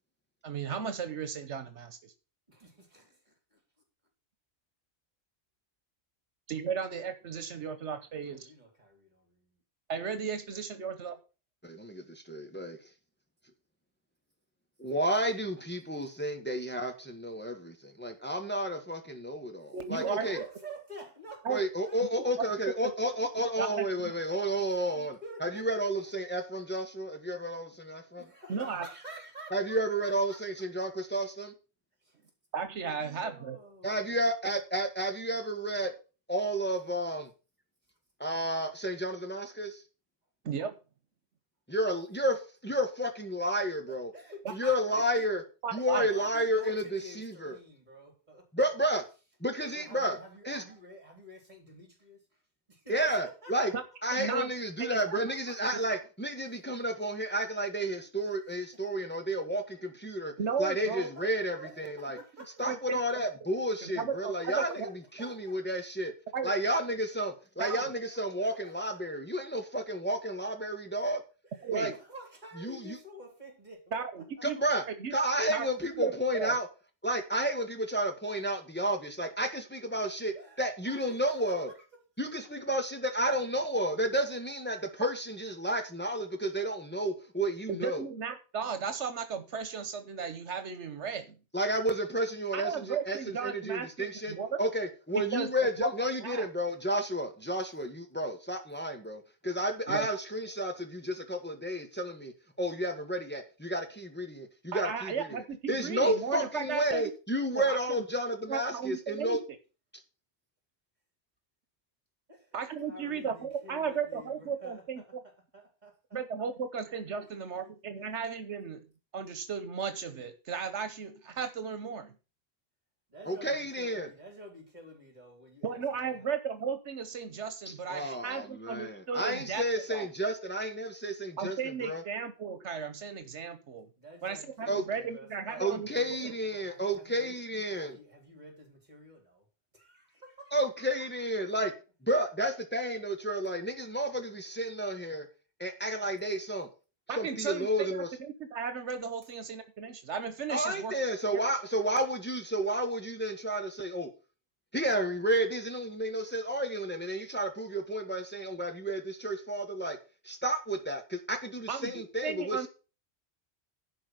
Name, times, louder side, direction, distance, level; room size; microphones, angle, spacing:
voice 1, 0.4-2.1 6.5-8.5 9.9-11.2 19.7-20.3 21.4-21.6 23.4-24.1 28.5-28.9 32.5-33.6 40.4-40.7 44.4-44.5 45.6-46.1 53.7-53.8 54.2-54.5 54.8-55.0 60.4-61.1 62.6-63.0 63.8-64.6 66.3-66.5 67.6-67.9 71.6-71.9 73.9-74.6 75.0-75.1 75.5-75.6 75.9-76.6 87.7-91.4 92.5-94.5 95.3-95.5 95.8-95.9 96.2-96.4 99.9-100.1 104.7-107.0 107.5-108.0 108.5-109.4 112.5-115.0 116.1-118.9 119.1-122.1 125.6-129.6 129.9-130.1 131.4-133.9 134.2-136.3 147.1-148.0 148.4-150.9 151.3-151.4 161.7-162.7, right 6 dB, 90° right, 1.4 m, -35 dB
voice 2, 2.5-3.6 8.1-9.6 19.8-22.0 22.6-22.7 24.9-25.8 28.2-30.4 32.0-32.2 32.9-34.2 37.9-38.0 44.1-45.3 45.7-48.7 49.7-52.4 52.7-53.7 54.9-55.6 56.5-56.6 58.7-58.8 61.2-61.3 61.6-62.8 64.6-65.6 68.4-68.7 71.4-74.5 80.3-81.8 112.3-112.6 112.9-116.2 117.2-117.6 123.1-126.3 134.0-137.3 137.8-139.5 139.7-141.1, right 1 dB, 40° right, 4.0 m, -49 dB
voice 3, 11.6-12.9 14.8-20.4 21.5-28.2 29.5-31.5 33.8-35.9 36.3-37.3 38.2-39.8 41.7-44.1 44.5-45.4 45.7-47.6 48.5-49.0 49.4-50.2 50.4-50.6 52.9-53.7 54.0-60.3 60.6-62.2 62.6-66.1 66.4-71.2 71.7-71.9 72.6-73.0 74.4-74.8 75.1-76.7 77.0-81.7 82.2-88.0 91.5-109.4 109.9-110.0 123.2-124.1 127.6-132.0 134.7-134.8 135.6-138.0 140.5-141.7 142.0-145.3 145.6-146.7 147.1-148.1 150.5-154.1 154.7-160.0 160.2-162.7, right 1 dB, 10° left, 1.5 m, -31 dB
11.5 x 4.7 x 7.9 m
omnidirectional pair, 1.1 m